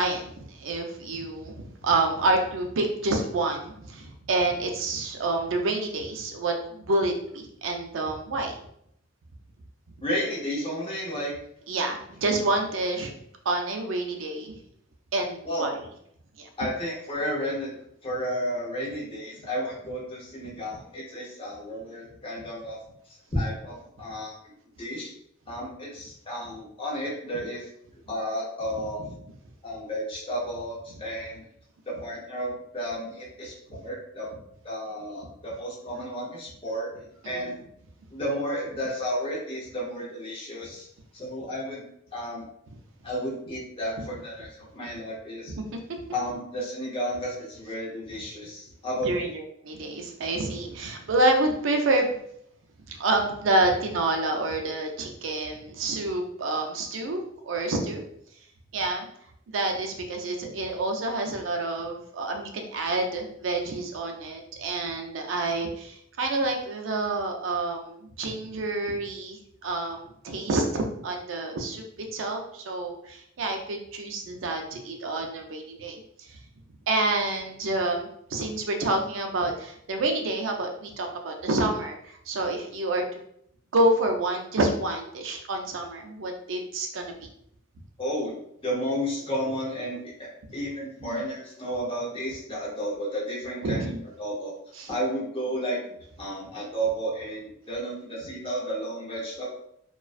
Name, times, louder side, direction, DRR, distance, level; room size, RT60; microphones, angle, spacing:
voice 1, 0.0-8.5 11.7-13.1 13.5-14.5 15.1-15.7 16.4-16.5 29.0-29.1 37.2-37.6 45.5-46.1 49.0-52.1 52.9-58.0 58.7-59.1 59.5-76.4 76.9-83.2 83.7-87.3 91.0-91.2 93.6-94.0 94.8-94.9, right 2 dB, 85° right, 3 dB, 0.4 m, -28 dB
voice 2, 10.0-11.3 15.4-15.7 16.6-17.7 18.0-22.8 23.1-24.5 24.8-25.1 25.5-27.6 28.1-29.0 29.6-31.4 31.9-34.3 34.6-37.6 38.1-40.9 41.1-42.4 43.0-45.5 46.1-49.1 88.0-88.3 88.6-93.9 94.2-94.5 94.9-95.8 96.2-99.5, equal, 30° left, -5 dB, 0.8 m, -32 dB
2.3 x 2.1 x 2.4 m, 0.70 s
head